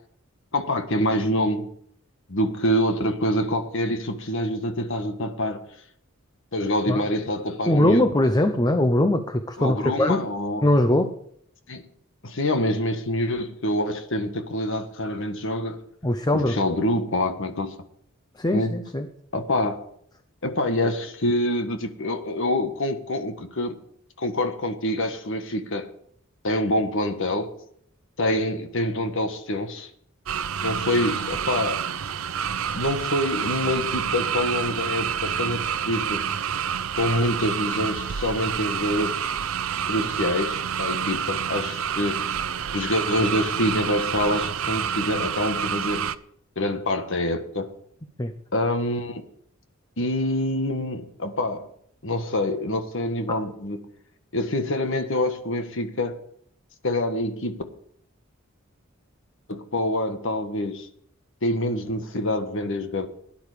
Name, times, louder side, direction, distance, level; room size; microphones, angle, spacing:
voice 1, 0.5-1.7 2.3-5.6 6.5-8.0 9.6-10.6 11.7-11.8 12.2-15.8 16.3-17.7 18.5-18.8 19.3-19.8 20.4-23.8 24.2-25.9 26.4-27.5 28.2-29.9 30.6-31.8 32.7-36.3 36.9-39.3 39.8-42.3 42.7-46.1 46.5-47.7 48.5-49.2 50.0-51.7 52.0-53.8 54.3-56.2 56.8-57.6 59.5-60.9 61.4-63.1, left 1 dB, 65° left, 1.6 m, -26 dB
voice 2, 7.7-10.2 10.6-11.1 16.0-16.6 18.4-19.1 48.2-48.3 53.3-53.4, left 1 dB, 20° left, 0.8 m, -21 dB
sound 1, 30.3-46.2, right 8 dB, 80° right, 0.6 m, -28 dB
17.0 x 10.5 x 5.0 m
head